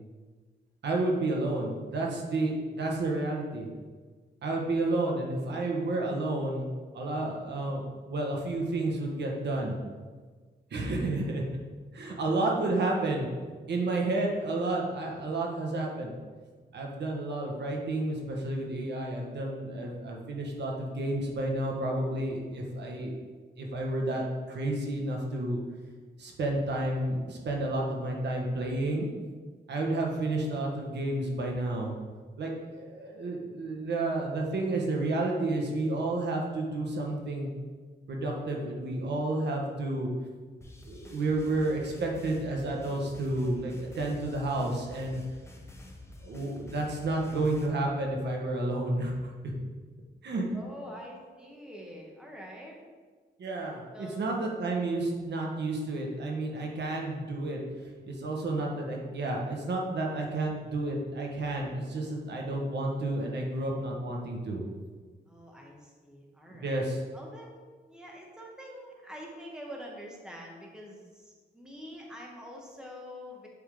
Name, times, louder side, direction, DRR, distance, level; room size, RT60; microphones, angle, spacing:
voice 1, 0.8-3.7 4.4-9.8 10.7-11.4 11.9-13.3 13.7-16.1 16.7-23.1 23.6-25.6 26.2-29.1 29.7-31.9 32.4-37.5 38.1-40.1 40.8-45.2 46.2-49.1 49.4-49.5 50.2-50.4 53.4-57.6 58.1-64.6 66.5-67.0, right 2 dB, 70° right, 0 dB, 1.2 m, -31 dB
sound 1, 40.6-47.7, left 1 dB, 15° left, 0.8 m, -49 dB
voice 2, 50.5-52.8 53.9-54.2 65.3-66.9 67.1-73.5, equal, 5° right, -2 dB, 1.2 m, -46 dB
8.1 x 3.5 x 5.2 m, 1.5 s
wide cardioid pair, 145°, 18 cm